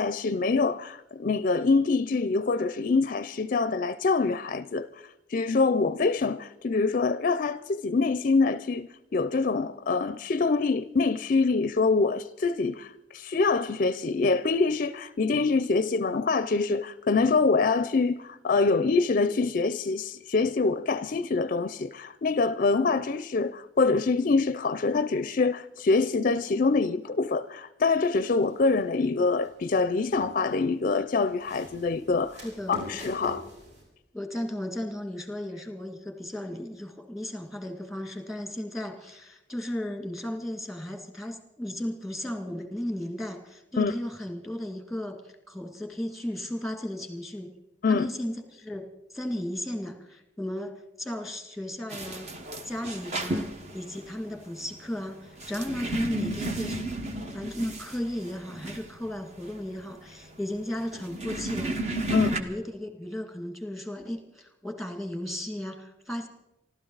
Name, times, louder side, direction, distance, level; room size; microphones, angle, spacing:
voice 1, 0.0-4.9 5.3-33.4 43.8-43.9 47.8-48.1 62.1-62.3, left 4 dB, 50° left, 0.4 m, -25 dB
sound 1, 28.4-28.8 29.4-30.6 31.2-33.8, left 1 dB, 80° right, 7.2 m, -42 dB
voice 2, 32.4-32.8 34.1-47.5 47.9-52.3 52.6-56.8 57.3-66.3, left 1 dB, ahead, 2.1 m, -35 dB
sound 2, 51.9-62.4, right 1 dB, 40° right, 1.2 m, -34 dB
27.5 x 12.5 x 4.0 m
head